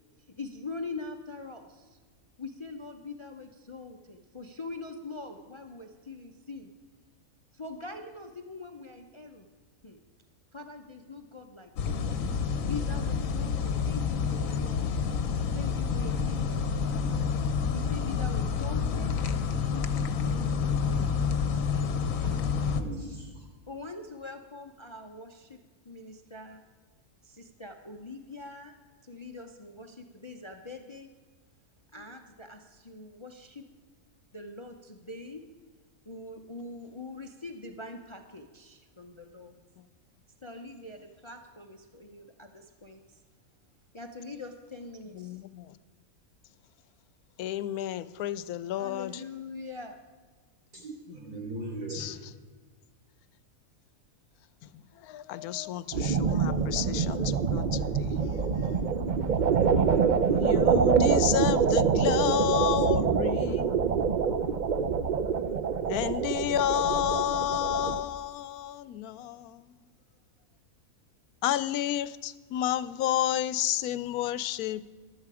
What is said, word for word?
is running after us. We say, Lord, be thou exalted, for showing us love while we were still in sin, for guiding us even when we are in error. Hmm. Father, there's no God like you. Be thou exalted. Be thou exalted. We want to welcome our worship minister, Sister Olivia, to lead us in worship. Today is her birthday. I ask that as you worship the Lord today, we will, we will, we will receive divine package from the Lord. Sister Olivia, the platform is for you at this point. You have to lead us ten minutes. Amen. Praise the Lord. Hallelujah. Hallelujah. I just want to show my appreciation to God today. You deserve the glory and the honor. I lift my voice in worship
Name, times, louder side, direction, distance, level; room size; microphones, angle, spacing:
voice 1, 0.4-2.0 2.4-6.7 7.5-9.5 9.8-10.0 10.5-12.1 12.6-14.9 15.5-17.3 17.7-21.1 21.7-22.6 23.7-25.6 25.8-26.6 27.2-28.7 29.0-31.1 31.9-33.7 34.3-35.4 36.0-39.6 40.4-43.2 43.9-45.4 48.8-50.0, left 3 dB, 35° left, 0.5 m, -43 dB
sound 1, 11.8-22.8, left 6 dB, 70° left, 1.2 m, -28 dB
voice 2, 22.2-23.4 50.7-52.1, right 2 dB, 85° right, 4.3 m, -40 dB
voice 3, 45.2-45.7 47.4-49.2 51.9-52.1 55.1-58.4 58.6-58.8 59.9-64.0 65.9-69.7 71.4-74.8, left 12 dB, 90° left, 1.1 m, -31 dB
sound 2, 55.9-68.0, right 6 dB, 60° right, 0.4 m, -26 dB
15.0 x 12.0 x 4.8 m
omnidirectional pair, 1.5 m